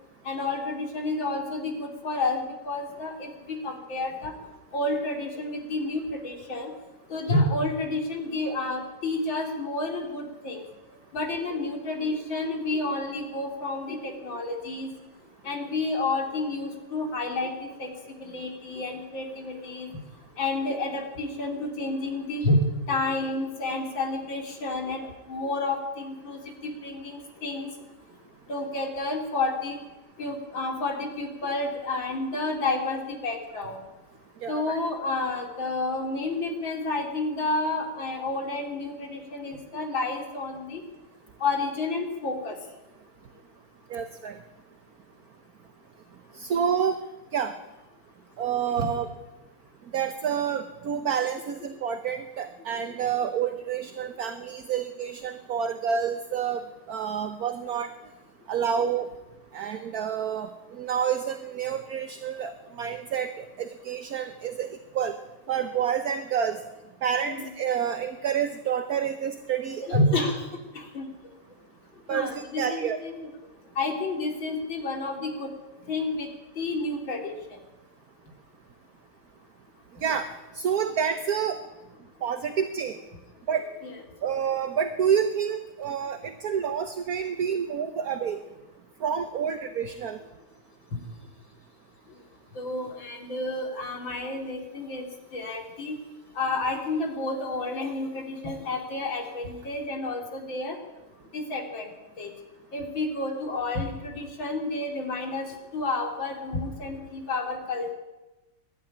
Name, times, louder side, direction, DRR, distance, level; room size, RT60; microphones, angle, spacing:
voice 1, 0.3-4.3 4.7-6.7 7.1-10.6 11.1-14.9 15.4-19.9 20.4-22.6 22.9-27.7 28.5-29.8 30.2-33.8 34.5-40.8 41.4-42.6 48.8-48.9 67.3-67.5 69.8-70.5 70.7-71.1 72.1-73.3 73.8-75.5 75.9-76.3 76.6-77.3 92.6-95.9 96.4-100.8 101.3-101.9 102.2-102.3 102.7-107.9, left 2 dB, 60° left, 2 dB, 3.9 m, -30 dB
voice 2, 34.4-34.8 43.9-44.4 46.3-47.0 47.3-47.5 48.4-49.1 49.9-57.9 58.5-59.1 59.5-64.7 64.9-65.2 65.5-66.6 67.0-70.0 72.1-73.0 80.0-80.3 80.5-81.6 82.2-83.0 83.5-83.7 84.2-88.4 89.0-90.2, right 8 dB, 55° right, 8 dB, 1.2 m, -28 dB
21.5 x 12.0 x 9.9 m, 1.1 s
omnidirectional pair, 2.4 m